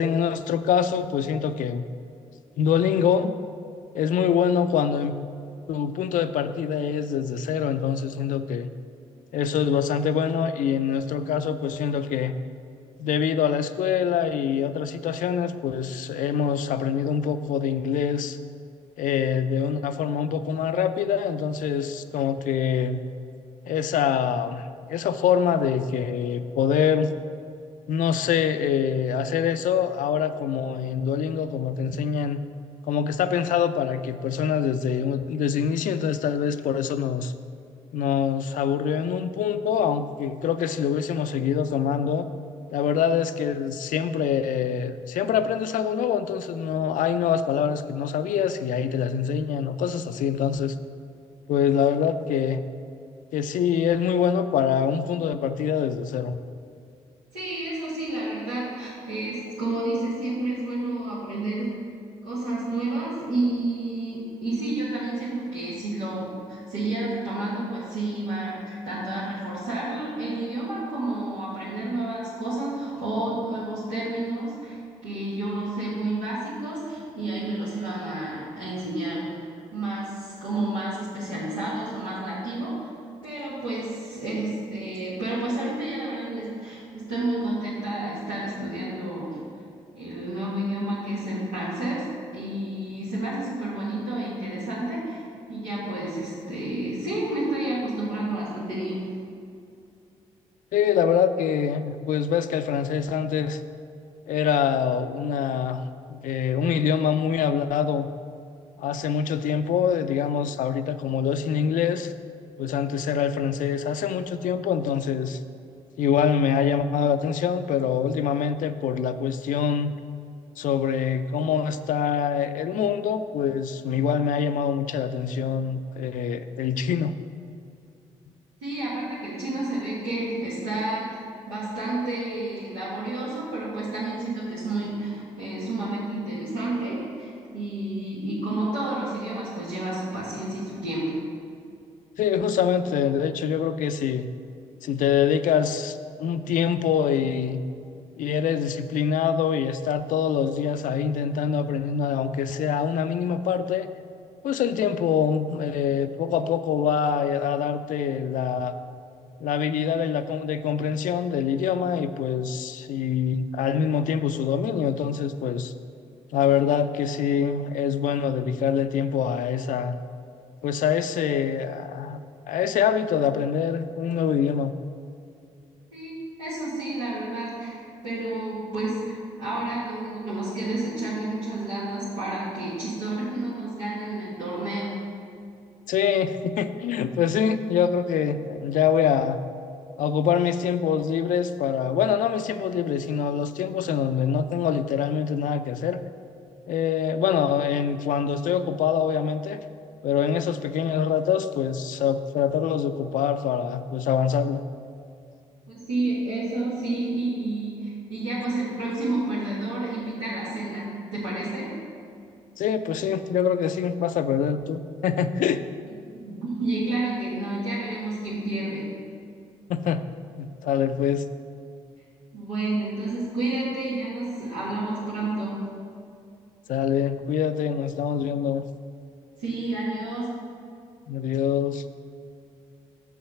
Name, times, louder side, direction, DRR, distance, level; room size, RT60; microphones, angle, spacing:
voice 1, 0.0-1.8 2.6-3.3 3.9-5.2 5.7-8.7 9.3-12.4 13.0-18.4 19.0-23.0 23.7-27.1 27.9-32.4 32.9-37.3 37.9-42.3 42.7-50.7 51.5-52.6 53.3-56.4 100.7-103.6 104.3-105.8 106.1-108.1 108.8-112.1 112.6-115.4 116.0-120.0 120.6-127.2 142.2-144.3 144.8-147.6 148.2-153.9 154.4-158.8 159.4-165.7 166.3-170.0 170.6-172.2 172.5-174.8 185.9-189.4 190.0-196.0 196.7-199.6 200.0-204.6 212.6-215.6 219.7-220.0 220.4-221.2 226.7-228.6 231.1-231.8, left 8 dB, 65° left, 11 dB, 0.4 m, -25 dB
voice 2, 57.3-61.7 62.2-82.9 83.2-89.4 89.9-95.2 95.5-99.0 128.6-141.2 175.9-176.1 176.4-184.9 205.7-211.7 215.9-218.8 222.3-225.5 229.4-230.3, right 2 dB, 85° right, -12 dB, 1.8 m, -30 dB
7.0 x 5.8 x 5.7 m, 2.4 s
hypercardioid pair, 45°, 15 cm